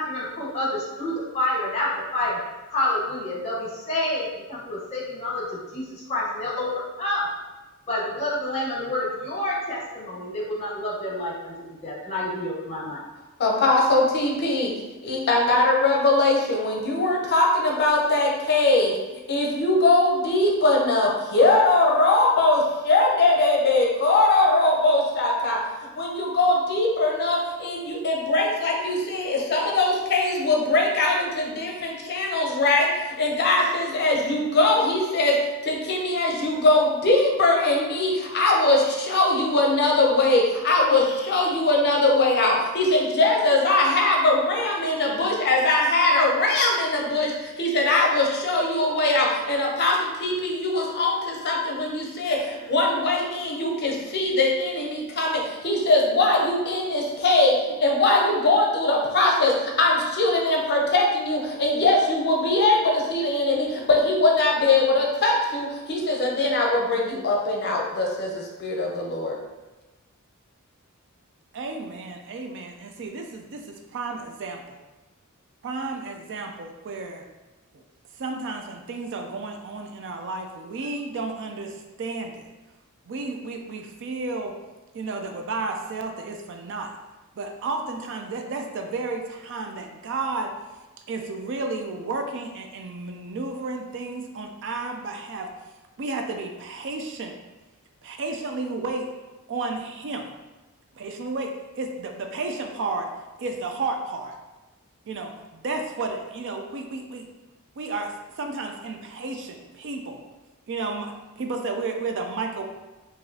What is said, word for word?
You're going to pull others through the fire and out the fire. Hallelujah. And they'll be saved and come to a saving knowledge of Jesus Christ. And they'll overcome by the blood of the Lamb and the word of your testimony. They will not love their life unto death. And I yield my mind. Apostle T P, I got a revelation. When you were talking about that cave, if you go deep enough, when you go deep enough, and you, it breaks, like you said, some of those caves will break out into different channels, right? And God says, as you go, he says to Kimmy, as you go deeper in me, I will show you another way. I will show you another way out. He said, just as I have a ram in the bush, as I had a ram in the bush, he said, I will show you a way out. And Apostle T P, you was on to something when you said, one way in, you can see the enemy coming. He says, while you in this cave, and while you're going through the process, I'm shielding and protecting you. And yes, you will be able to see the enemy, but he will not be able to touch you. He says, and then I will bring you up and out, thus says the Spirit of the Lord. Amen, amen. And see, this is this is prime example. Prime example where sometimes when things are going on in our life, we don't understand it. We we, we feel, you know, that we're by ourselves, that it's for naught. But oftentimes that, that's the very time that God is really working and, and maneuvering things on our behalf. We have to be patient, patiently wait on him. Patiently wait. It's the, the patient part is the hard part. You know, that's what, it, you know, we, we, we, we are sometimes impatient people. You know, people say we're, we're the Michael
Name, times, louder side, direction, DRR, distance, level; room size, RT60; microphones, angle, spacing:
voice 1, 0.0-2.4 2.7-6.7 7.0-7.2 7.9-11.5 11.8-13.0, left 1 dB, 30° left, -4 dB, 1.0 m, -28 dB
voice 2, 13.4-14.7 15.0-18.9 19.3-25.6 25.9-35.4 35.6-69.4, left 2 dB, 50° left, 0 dB, 0.6 m, -21 dB
voice 3, 71.5-74.8 75.6-77.2 78.2-82.5 83.1-84.5 84.9-86.9 87.4-90.5 91.1-95.5 96.0-97.3 98.0-99.1 99.5-100.3 100.9-103.1 103.4-104.4 105.1-107.3 107.8-110.2 110.7-112.6, right 3 dB, 55° right, 4 dB, 0.4 m, -32 dB
4.8 x 2.6 x 2.7 m, 1.1 s
head